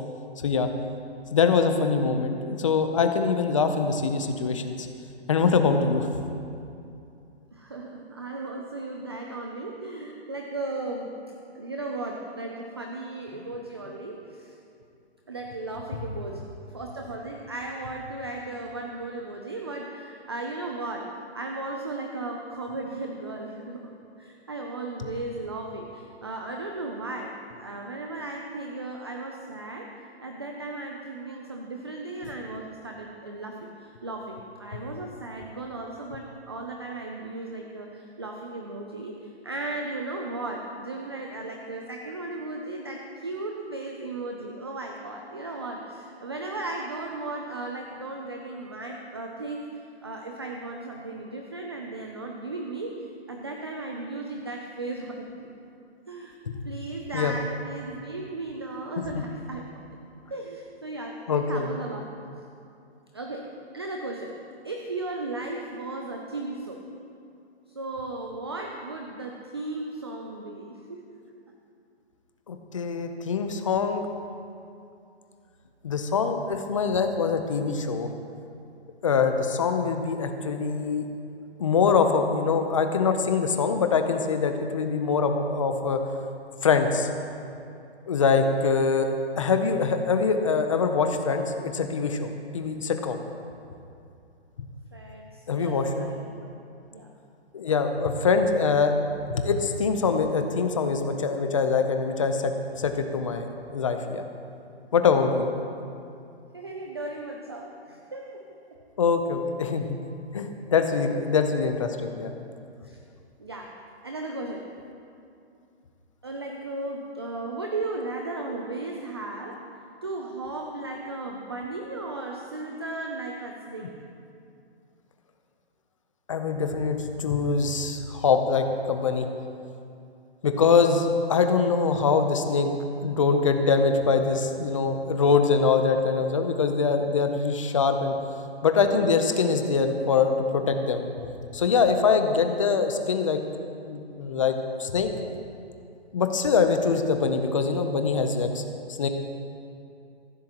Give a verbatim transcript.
So yeah, so that was a funny moment. So I can even laugh in the serious situations. And what about you? I also use that only. Like, uh, you know what? That funny emoji only. That laughing emoji. First of all, this I want to add uh, one more emoji, but uh, you know what? I'm also like a comedian girl. You know, I always laughing. Uh, I don't know why. Uh, whenever I think uh, I was sad, at that time I'm thinking some different thing, and I was started uh, laughing. Laughing. I was a sad girl also, but all the time I use like a laughing emoji. And you know what? Different uh, like the second one emoji, that cute face emoji. Oh my god! You know what? Whenever I don't want uh, like don't getting my uh, things, uh, if I want something different and they are not giving me, at that time I'm using that face only. Please, Yeah. dad, please give me no. That kind of thing. So yeah, it happens a Okay. lot. Okay, another question. If your life was a T V show, so what would the theme song be? Okay, theme song. The song, if my life was a T V show, uh, the song will be actually more of a, you know, I cannot sing the song, but I can say that it will be more of, of uh, Friends. Like, uh, have you have you uh, ever watched Friends? It's a T V show, T V sitcom. Friends, Have you yes, watched it? I yeah. Yeah, uh, Friends. Uh, its theme song, uh, theme song is which I, which I like and which I set set it to my life. Yeah. What about you? Dory song. Okay, okay. that's really that's really interesting. Yeah. Yeah, another question. Uh, like, uh, uh, would you rather always have to hop like a bunny or slither like a snake? I will definitely choose hop like a bunny because I don't know how the snake don't get damaged by this, you know, roads and all that kind of stuff because they are they are really sharp and but I think their skin is there for to protect them. So yeah, if I get the skin like like snake, but still I will choose the bunny because you know bunny has legs, snake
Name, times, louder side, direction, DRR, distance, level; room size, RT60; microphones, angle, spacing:
voice 1, 0.4-0.7 1.3-4.9 5.3-6.1 57.1-57.3 59.1-59.2 61.3-61.7 72.5-74.1 75.8-78.1 79.0-81.1 81.6-86.0 86.6-87.1 88.1-89.1 89.4-93.2 95.5-96.1 97.5-98.9 99.3-103.4 103.7-104.2 104.9-105.5 109.0-110.0 110.3-112.3 126.3-129.3 130.4-138.2 138.6-141.0 141.5-143.4 143.9-144.5 144.8-145.1 146.1-148.6 149.0-149.1, left 5 dB, 30° left, 6 dB, 0.6 m, -23 dB
voice 2, 7.5-11.2 11.5-14.5 15.3-16.4 16.7-27.3 27.6-49.7 50.0-55.5 56.1-56.4 56.6-59.8 60.3-62.1 63.1-64.4 64.6-66.8 67.7-71.0 94.9-96.5 96.9-97.1 106.5-108.6 112.8-113.0 113.4-113.7 114.0-114.7 116.2-119.6 120.0-123.9, right 2 dB, 25° right, 1 dB, 0.4 m, -36 dB
14.5 x 14.0 x 2.9 m, 2.6 s
hypercardioid pair, 165°, 33 cm